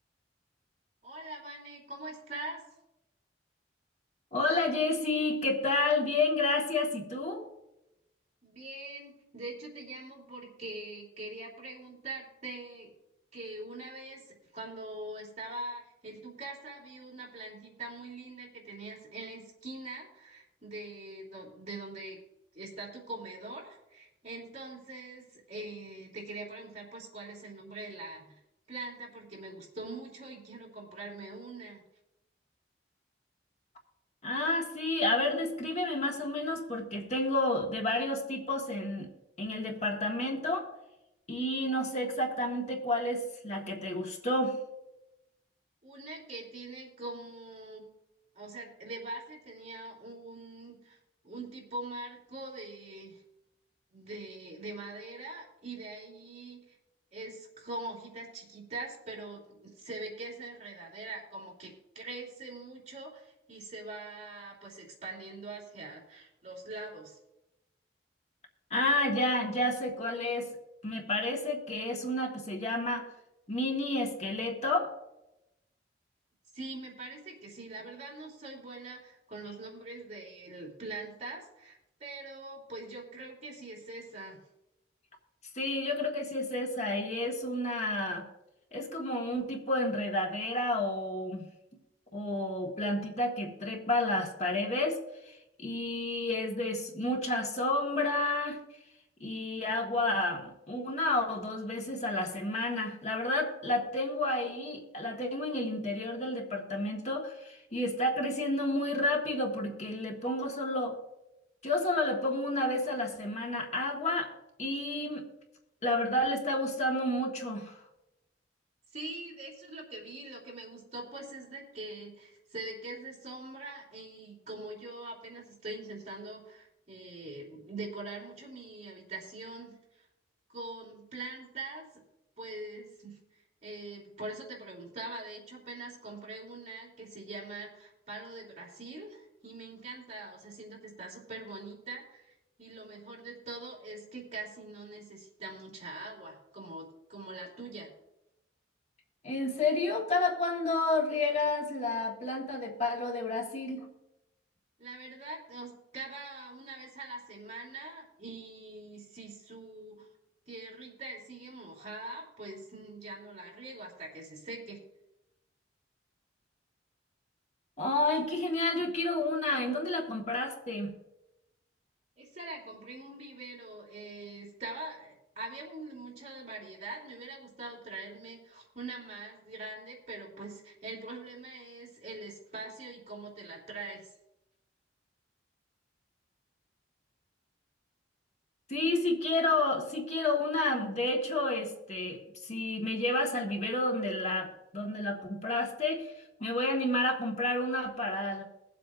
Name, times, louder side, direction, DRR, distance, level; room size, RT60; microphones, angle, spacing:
voice 1, 1.0-2.6 8.4-12.9 13.3-22.2 22.5-28.4 28.7-31.8 45.8-47.9 48.3-51.0 51.2-53.2 53.9-56.7 57.1-67.2 76.5-84.4 118.9-130.1 130.5-131.9 132.4-133.2 133.6-147.9 154.8-160.1 160.5-164.8 172.2-184.1, right 2 dB, 40° right, -2 dB, 3.1 m, -43 dB
voice 2, 4.3-7.4 34.2-39.1 39.4-40.7 41.3-44.6 68.7-70.5 70.8-73.1 73.5-74.9 85.5-88.3 88.7-91.5 92.1-95.0 95.2-98.6 99.2-110.9 111.6-114.3 114.6-115.3 115.8-117.8 149.2-153.9 167.8-170.9 188.7-196.1 196.4-198.4, left 2 dB, 40° left, 1 dB, 1.5 m, -30 dB
22.5 x 7.7 x 2.5 m, 0.91 s
head